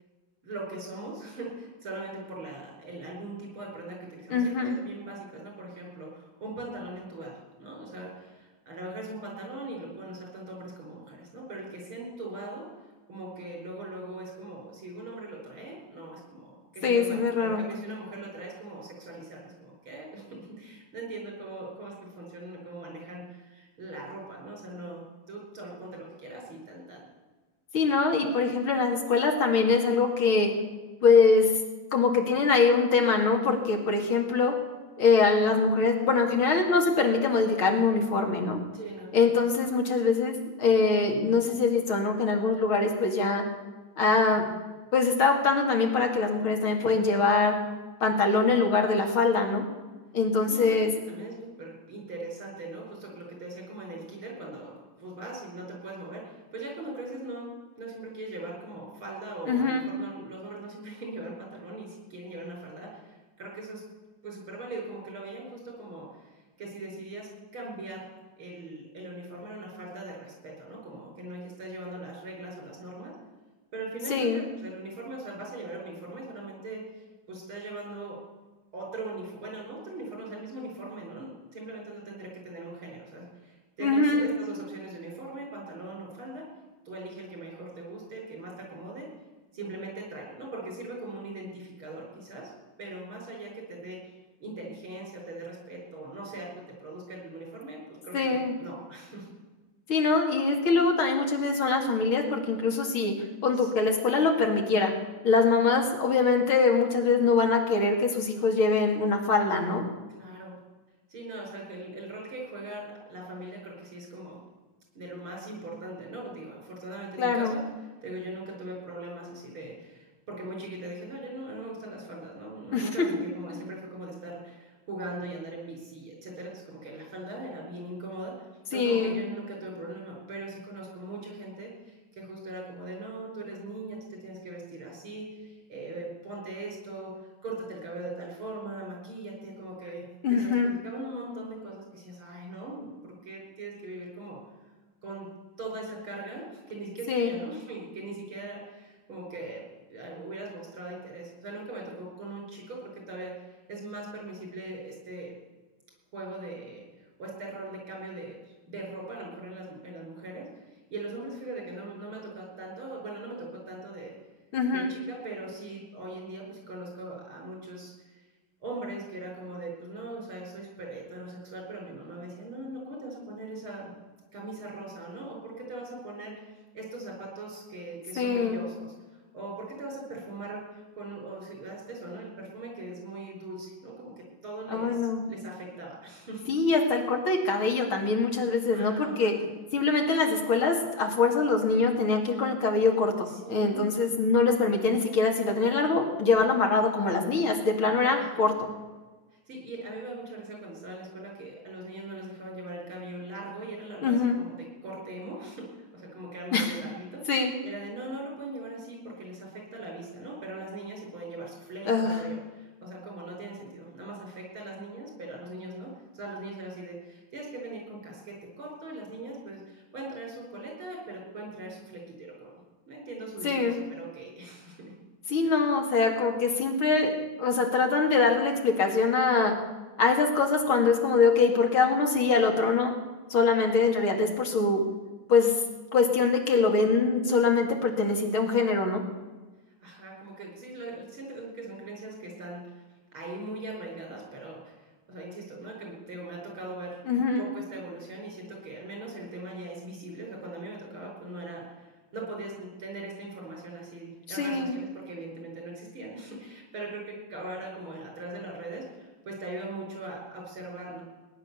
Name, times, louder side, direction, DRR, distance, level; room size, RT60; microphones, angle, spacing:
voice 1, 0.4-25.0 25.3-27.0 38.7-39.1 48.9-49.5 50.5-57.5 57.8-63.8 64.2-73.1 73.7-78.2 78.7-86.5 86.9-89.1 89.5-92.5 92.8-94.0 94.4-99.3 103.6-104.1 110.1-110.6 111.1-114.4 115.0-117.6 118.0-144.4 145.0-145.3 145.6-149.6 149.9-155.4 156.1-156.9 157.2-164.2 164.7-168.3 168.6-173.9 174.3-185.0 185.3-186.5 188.7-189.5 193.3-193.9 198.1-198.4 199.5-222.5 222.9-224.9 225.4-225.6 239.8-242.8 243.1-261.0, right 2 dB, 85° right, -1 dB, 6.0 m, -40 dB
voice 2, 4.3-4.8 16.8-17.6 27.7-30.5 31.0-31.5 31.9-34.5 35.0-38.6 39.1-40.3 40.6-43.4 44.0-44.4 44.9-47.6 48.0-49.6 50.1-50.9 59.5-59.9 74.1-74.4 83.8-84.3 98.1-98.6 99.9-103.1 103.4-104.9 105.2-109.8 117.2-117.6 122.7-122.8 123.5-123.6 128.7-129.2 140.2-140.7 147.1-147.3 164.5-164.9 178.2-178.6 184.7-185.2 186.5-189.3 189.7-198.5 204.0-204.4 206.5-206.7 207.3-207.5 211.9-212.2 223.4-223.8 225.3-227.1 227.4-229.5 230.0-232.9 233.3-234.8 235.3-235.5 235.9-239.0 247.1-247.4 254.3-254.8, left 4 dB, 85° left, 2 dB, 3.0 m, -23 dB
19.0 x 10.5 x 7.0 m, 1.3 s
omnidirectional pair, 2.2 m